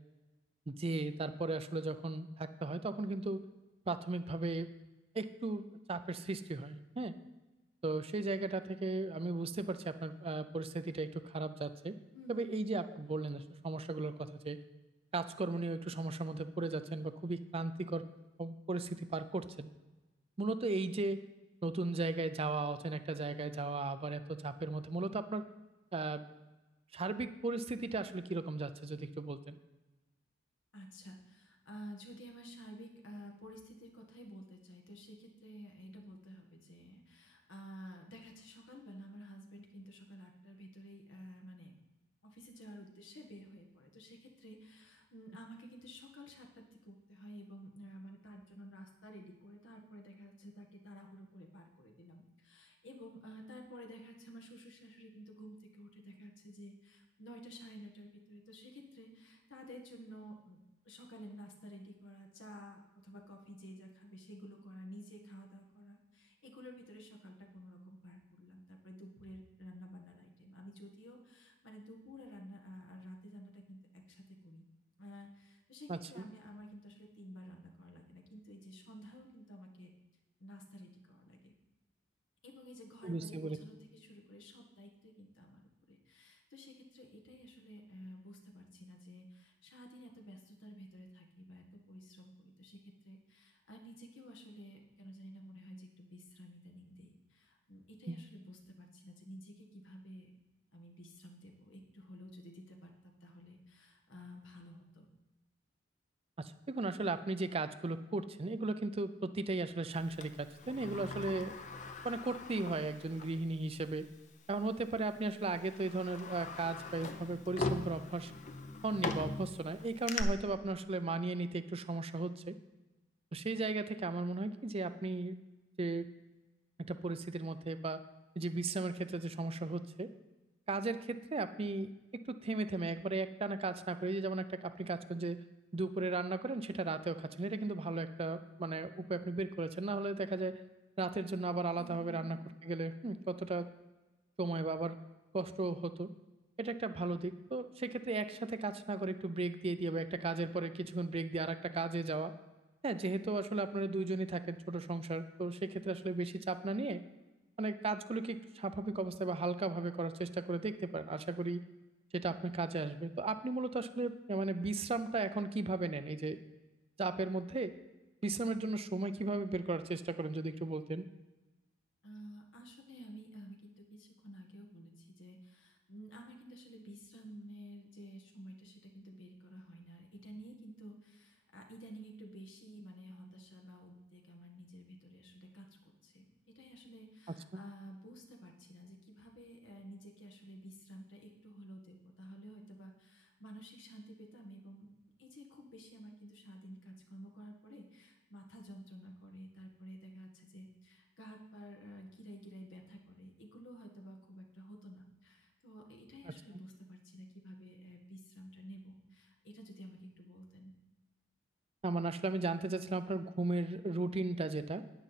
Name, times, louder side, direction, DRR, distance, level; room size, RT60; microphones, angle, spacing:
voice 1, 0.7-3.4 3.9-4.7 5.1-7.1 7.8-11.9 12.3-14.6 15.1-18.1 18.4-19.7 20.4-21.2 21.6-25.4 25.9-26.2 26.9-29.6 75.9-76.2 83.0-83.6 98.1-98.2 106.4-111.5 112.0-114.1 114.5-118.3 118.8-122.6 123.3-125.4 125.8-126.1 126.8-128.0 128.4-130.1 130.7-135.4 135.7-140.6 141.0-142.4 142.6-143.7 144.4-145.0 145.3-146.1 146.6-152.3 152.8-157.0 157.6-161.6 162.1-166.4 167.0-167.7 168.2-171.1 211.8-214.8, right 3 dB, 30° right, 12 dB, 0.5 m, -36 dB
voice 2, 12.1-12.6 30.7-41.7 42.2-60.6 60.8-74.6 75.0-79.9 80.4-81.5 82.4-85.6 85.9-100.3 100.7-105.1 141.7-142.3 172.0-186.3 186.5-194.9 195.2-210.7, equal, 85° left, 2 dB, 1.6 m, -52 dB
Sliding door, 110.2-113.4 113.8-113.9 114.8-115.0 115.5-120.2, left 3 dB, 40° left, 0.6 m, -41 dB
9.8 x 9.5 x 4.2 m, 1.1 s
head